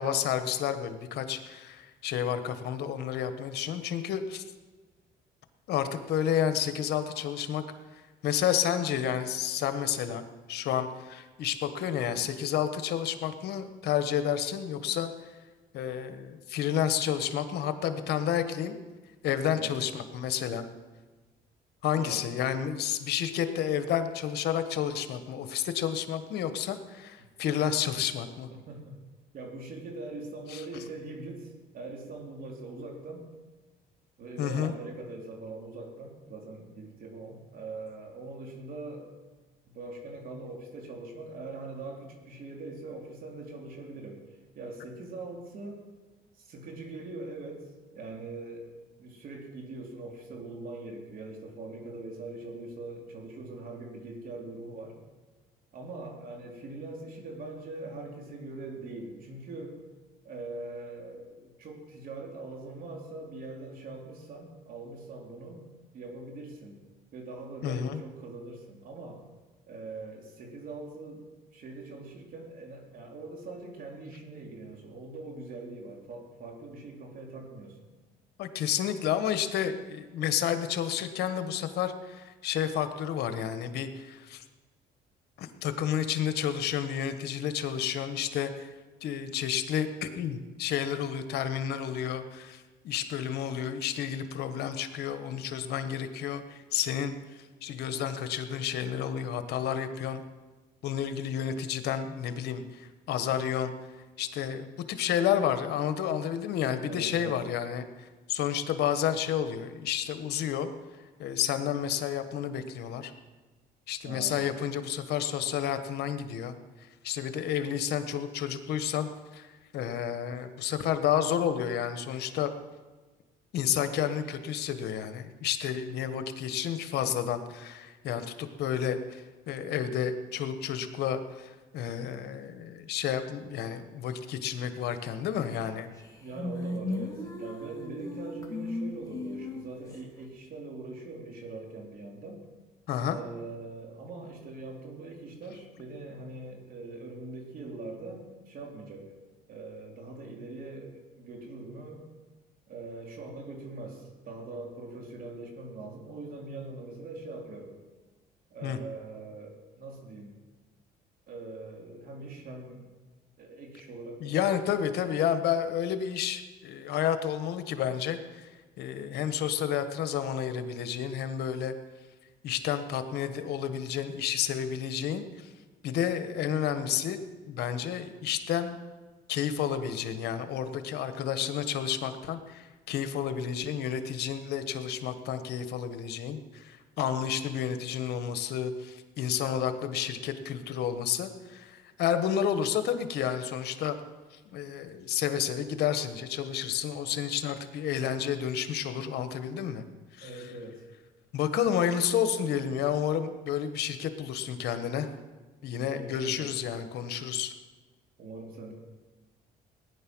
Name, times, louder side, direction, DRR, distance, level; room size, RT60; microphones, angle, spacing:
voice 1, 0.0-4.4 5.7-7.6 8.2-10.2 10.5-15.1 15.7-18.7 19.2-20.6 21.8-28.5 30.5-30.6 34.4-34.7 67.6-68.0 78.4-84.4 85.4-88.7 89.0-100.2 100.8-103.7 104.2-110.7 111.2-113.1 113.9-116.6 117.0-119.5 119.7-122.5 123.5-135.9 142.9-143.2 158.6-158.8 164.2-168.5 168.8-171.7 172.4-175.5 175.8-177.2 177.5-178.8 179.3-193.9 194.5-199.8 200.2-200.3 201.3-205.1 205.6-207.5, left 9 dB, 75° left, 9 dB, 1.3 m, -30 dB
voice 2, 19.5-19.9 22.0-22.3 28.7-29.0 29.3-33.3 34.2-39.1 39.7-44.2 44.5-45.9 46.3-48.7 49.0-55.0 55.7-59.8 60.2-65.7 65.9-66.8 67.1-69.2 69.7-71.3 71.5-77.9 106.8-107.5 114.0-114.5 136.2-142.4 143.0-149.1 149.5-152.1 152.7-157.7 158.5-160.4 161.3-162.9 163.4-164.6 200.2-200.9 205.9-206.5 208.2-208.7, right 2 dB, 60° right, 1 dB, 3.6 m, -42 dB
sound 1, 135.6-135.7 136.0-140.0, left 2 dB, 20° left, 2.1 m, -36 dB
18.5 x 10.0 x 6.2 m, 1.3 s
cardioid pair, 110°, 17 cm